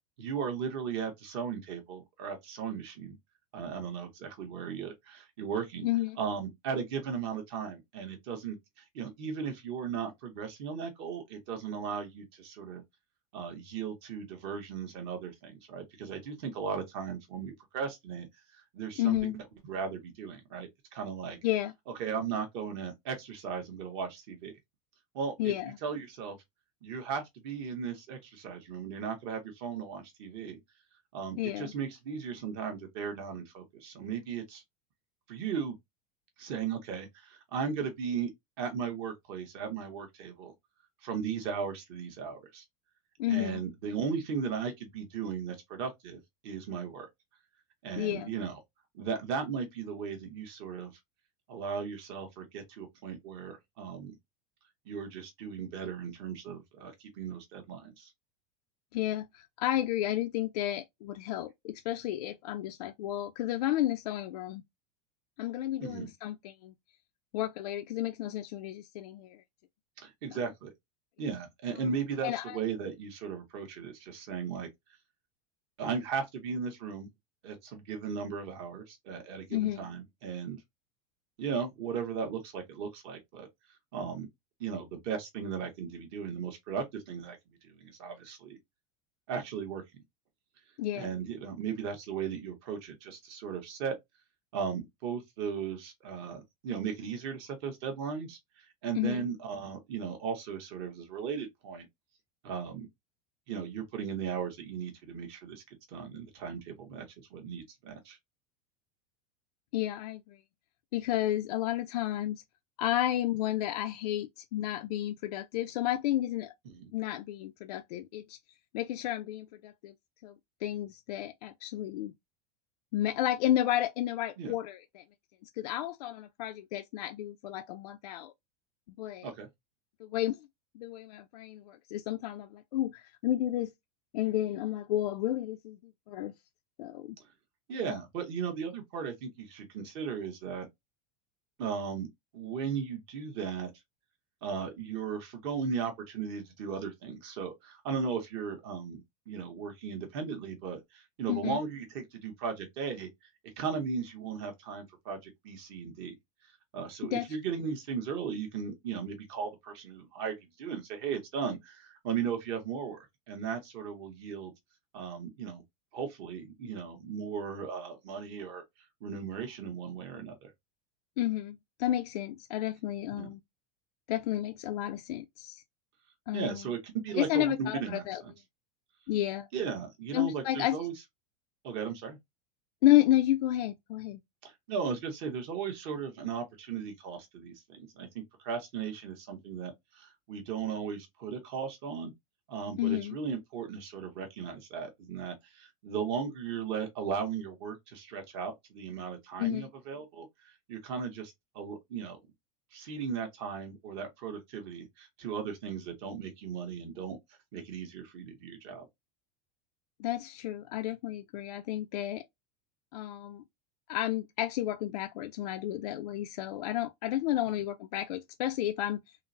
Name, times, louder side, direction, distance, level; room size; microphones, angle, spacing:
voice 1, 0.2-3.2 3.5-5.9 6.2-12.8 13.3-18.3 18.5-21.4 21.9-24.5 25.1-25.5 25.8-26.4 26.8-30.6 31.1-34.6 35.3-35.7 36.4-38.3 38.6-40.5 41.0-42.6 43.3-47.1 47.8-48.6 48.9-50.9 51.5-54.1 54.9-58.1 65.8-66.1 70.0-70.7 71.2-74.7 75.8-77.1 77.4-80.6 81.4-83.5 83.9-84.3 84.6-87.4 87.6-88.6 89.3-89.8 91.0-94.0 94.5-101.9 102.4-102.9 103.5-108.2 116.6-116.8 124.4-124.5 129.2-129.5 137.7-140.7 141.6-142.1 142.3-143.7 144.4-153.1 153.6-156.1 156.7-163.0 163.3-164.5 164.9-165.6 165.9-168.6 169.0-170.5 173.2-173.3 176.3-178.3 179.5-180.9 181.6-182.2 184.4-188.1 188.4-192.1 192.5-202.2 202.7-207.2 207.5-208.9, right 6 dB, 45° right, 1.0 m, -36 dB
voice 2, 5.8-6.2 19.0-19.4 21.4-21.7 25.4-25.8 31.4-31.7 43.2-43.6 48.0-48.3 58.9-64.6 65.4-66.7 67.3-69.4 70.3-70.4 72.2-72.6 79.5-79.9 90.8-91.1 98.9-99.3 109.7-110.4 110.9-112.4 112.8-116.5 116.9-118.4 118.7-119.9 120.2-122.1 122.9-125.0 125.4-128.3 129.0-129.3 130.0-130.5 130.7-133.7 134.1-136.3 136.8-137.2 137.9-138.0 151.3-151.6 157.0-157.3 171.2-173.4 174.1-175.6 176.3-176.7 177.2-178.2 179.1-179.5 180.1-180.8 182.8-184.2 192.8-193.2 199.4-199.7 210.0-212.2 212.9-213.4 213.9-219.0, left 14 dB, 90° left, 0.4 m, -31 dB
3.8 x 2.0 x 2.5 m
supercardioid pair, 180°, 19 cm